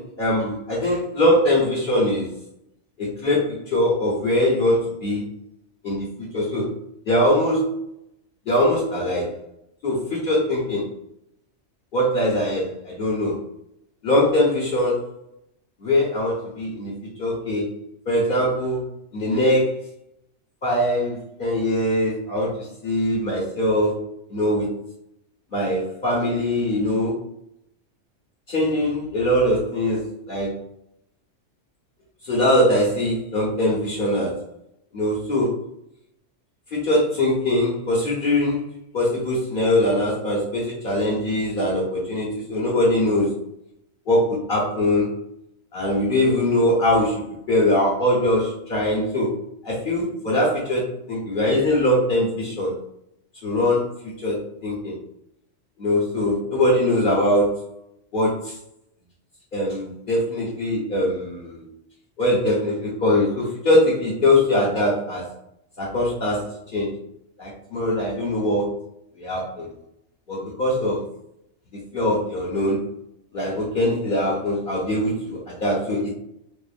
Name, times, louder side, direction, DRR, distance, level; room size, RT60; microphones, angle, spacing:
voice 1, 0.0-2.4 3.0-5.3 5.8-6.0 6.3-6.7 7.1-7.8 8.5-9.4 9.8-10.9 11.9-13.4 14.0-15.1 15.8-16.9 17.2-17.8 18.1-18.8 19.1-19.8 20.6-24.8 25.5-27.2 28.5-30.6 32.2-34.4 34.9-35.6 36.7-38.7 38.9-43.4 44.1-45.1 45.7-49.4 49.6-52.7 53.4-54.9 55.8-57.7 58.1-58.6 59.5-61.6 62.2-65.3 65.8-67.0 67.4-68.8 69.2-69.7 70.3-71.0 71.9-72.9 73.3-76.1, left 1 dB, 55° left, -5 dB, 0.7 m, -22 dB
2.8 x 2.0 x 2.4 m, 0.77 s
omnidirectional pair, 1.2 m